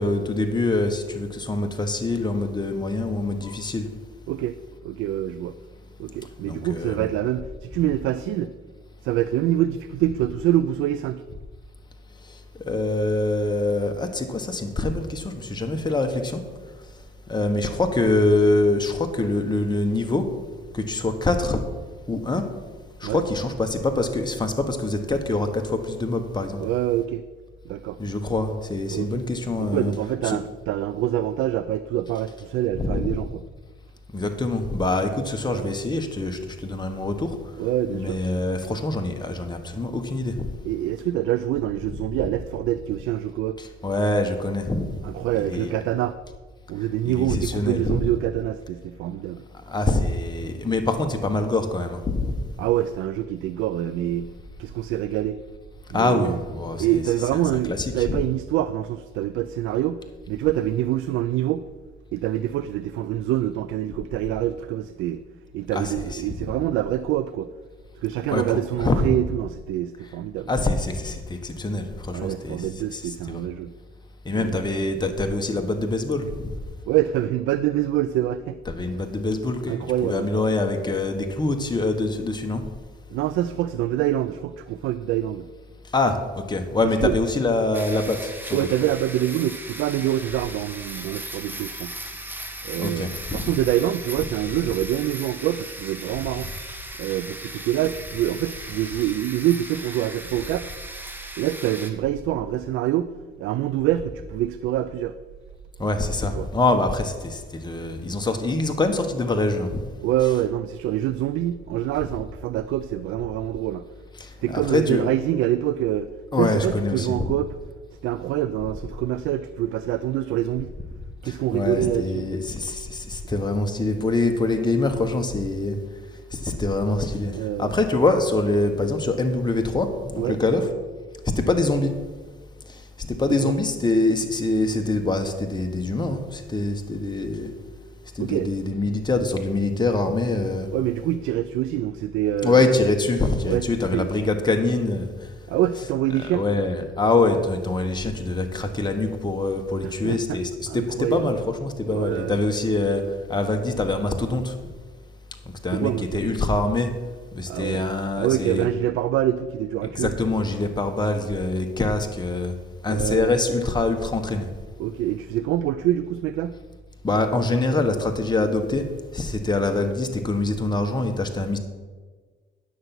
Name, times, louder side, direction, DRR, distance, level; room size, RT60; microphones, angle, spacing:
voice 1, 0.0-3.9 6.5-7.1 12.7-16.4 17.3-20.3 20.7-21.6 22.1-22.5 23.0-26.6 28.0-29.9 30.2-30.4 32.8-33.1 34.1-37.4 37.9-40.5 43.6-44.9 45.4-45.7 47.0-48.0 49.7-52.3 55.9-57.0 57.3-58.2 65.7-66.2 68.3-69.1 70.5-73.4 74.2-76.3 78.7-82.6 85.9-88.7 92.8-93.4 105.8-109.8 114.2-115.0 116.3-117.3 121.2-125.8 126.3-130.7 131.3-131.9 132.7-137.5 138.1-140.7 142.4-145.1 146.3-153.0 153.3-154.6 155.6-156.9 157.3-158.7 159.9-162.5 162.8-164.5 167.0-168.9 169.1-171.6, left 2 dB, 20° left, 5 dB, 1.3 m, -24 dB
voice 2, 4.8-5.5 6.0-8.5 9.0-11.2 23.0-23.2 26.6-27.2 27.7-28.0 28.9-29.1 29.6-33.4 35.5-35.7 37.6-38.2 40.6-43.6 45.0-46.2 46.7-49.4 52.6-54.3 54.6-55.4 55.9-56.4 56.8-60.0 60.3-61.6 62.1-65.2 65.5-67.5 68.0-70.5 72.1-73.7 74.3-74.6 76.9-78.6 79.7-80.3 83.1-85.5 87.0-87.2 88.5-92.0 92.6-96.5 97.0-100.7 101.4-103.1 103.4-105.1 106.3-106.5 110.0-113.8 114.4-117.5 118.0-120.7 121.2-122.2 124.5-124.6 127.3-127.7 130.2-130.4 133.4-133.5 138.2-138.5 140.7-142.6 143.5-143.6 143.9-144.1 145.5-146.4 149.8-150.4 150.7-151.3 151.9-152.4 155.7-156.3 157.5-157.8 158.2-160.1 162.9-163.3 164.8-166.5, right 13 dB, 90° right, 12 dB, 0.4 m, -25 dB
sound 1, 87.7-101.9, right 1 dB, 10° right, 1.2 m, -37 dB
9.5 x 6.8 x 6.0 m, 1.4 s
cardioid pair, 90°, 20 cm